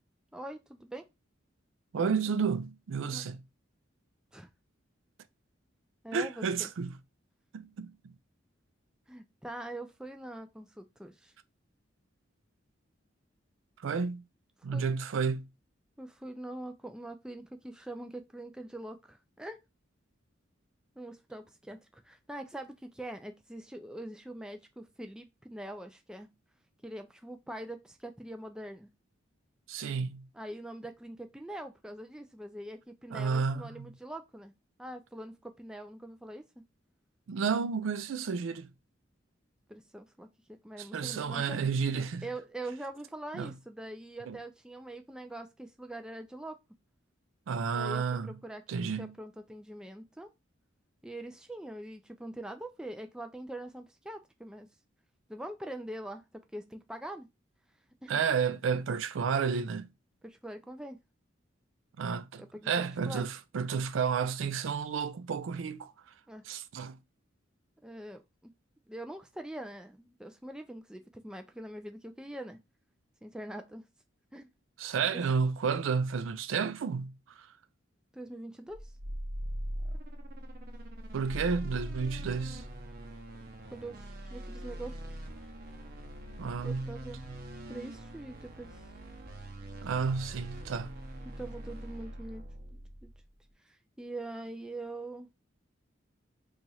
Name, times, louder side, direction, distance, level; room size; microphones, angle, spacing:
voice 1, 0.3-1.1 3.1-3.3 4.3-4.5 6.0-6.7 9.1-11.3 14.7-14.8 16.0-19.6 21.0-26.3 26.8-28.9 30.3-34.5 34.8-36.5 39.7-41.6 42.2-46.6 47.7-50.3 51.0-54.7 55.3-57.3 58.0-58.2 60.2-61.0 62.4-62.7 63.1-63.2 66.3-66.4 67.8-68.5 68.9-72.6 73.2-73.8 74.3-74.5 75.1-75.2 78.1-78.8 83.7-84.0 84.3-85.0 86.6-87.2 87.7-88.7 91.4-92.4 93.0-93.1 93.6-95.3, right 1 dB, 5° right, 0.3 m, -43 dB
voice 2, 1.9-3.4 6.1-6.9 7.5-8.1 13.8-14.2 14.6-15.5 29.7-30.3 33.1-33.9 37.3-38.7 40.8-42.2 43.3-43.5 44.3-44.4 47.5-48.4 48.7-49.1 58.1-59.9 62.0-65.9 66.4-67.0 74.8-77.5 81.1-82.6 86.4-86.9 87.2-87.4 89.8-90.9, right 5 dB, 85° right, 0.4 m, -31 dB
sound 1, 78.7-93.3, right 1 dB, 50° right, 0.7 m, -42 dB
2.9 x 2.4 x 4.1 m
head